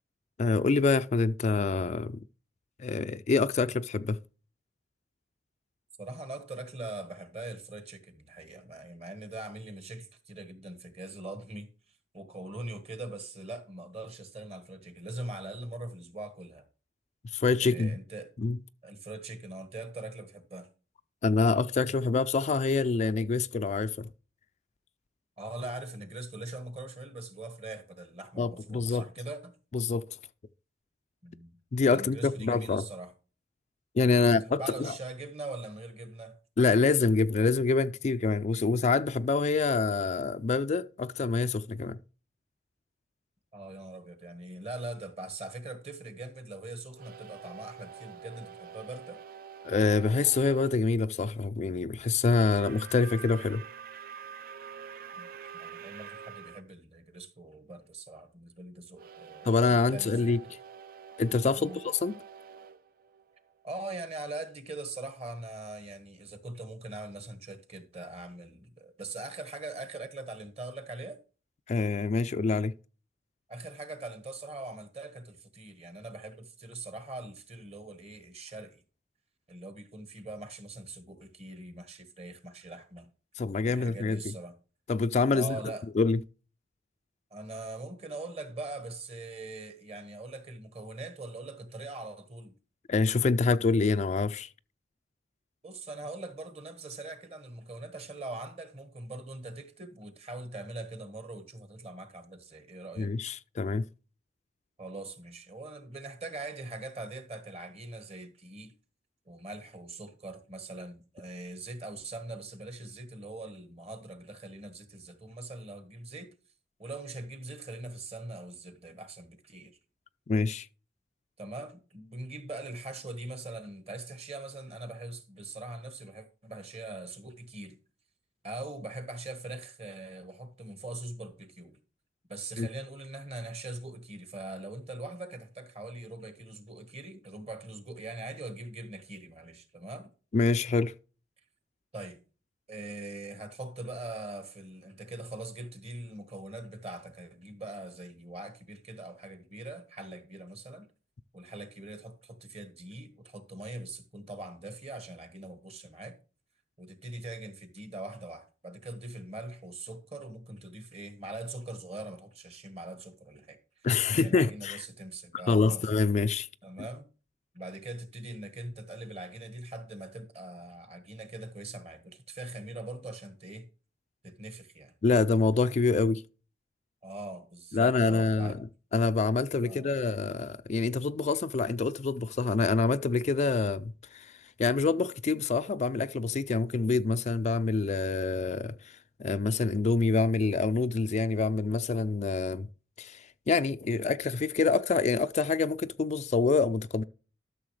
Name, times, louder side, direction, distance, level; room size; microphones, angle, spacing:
voice 1, 0.4-2.2 2.8-4.2 17.3-17.9 18.4-18.6 21.2-24.1 28.4-29.0 29.7-30.0 31.7-32.8 34.0-34.9 36.6-42.0 49.6-53.6 59.4-60.4 61.2-62.2 71.7-72.7 83.4-84.3 84.9-85.6 86.0-86.2 92.9-94.5 103.0-103.8 120.3-120.7 132.6-132.7 140.3-140.9 163.8-164.8 165.5-166.5 175.0-176.2 177.7-178.5 178.9-184.3 184.6-192.7 193.0-197.0, left 4 dB, 40° left, 0.4 m, -26 dB
voice 2, 6.0-11.7 12.1-16.6 17.6-18.3 18.8-20.7 25.4-29.5 31.2-31.5 31.9-33.1 34.1-36.4 43.5-49.2 55.1-55.3 55.5-60.4 61.5-61.8 63.6-71.2 73.5-78.8 79.5-83.1 83.6-84.5 85.3-85.9 87.3-92.5 95.6-103.1 104.8-108.7 109.3-116.3 116.8-119.7 121.4-127.8 128.4-131.8 132.3-140.1 141.9-142.2 142.7-150.9 151.3-156.1 156.8-163.6 164.1-165.9 166.6-167.1 167.5-173.7 174.2-174.9 177.0-178.6 179.6-179.9, right 2 dB, 35° right, 1.5 m, -42 dB
sound 1, 46.9-50.8 52.5-56.6 58.9-63.8, right 7 dB, 55° right, 0.5 m, -47 dB
12.5 x 6.6 x 3.2 m
head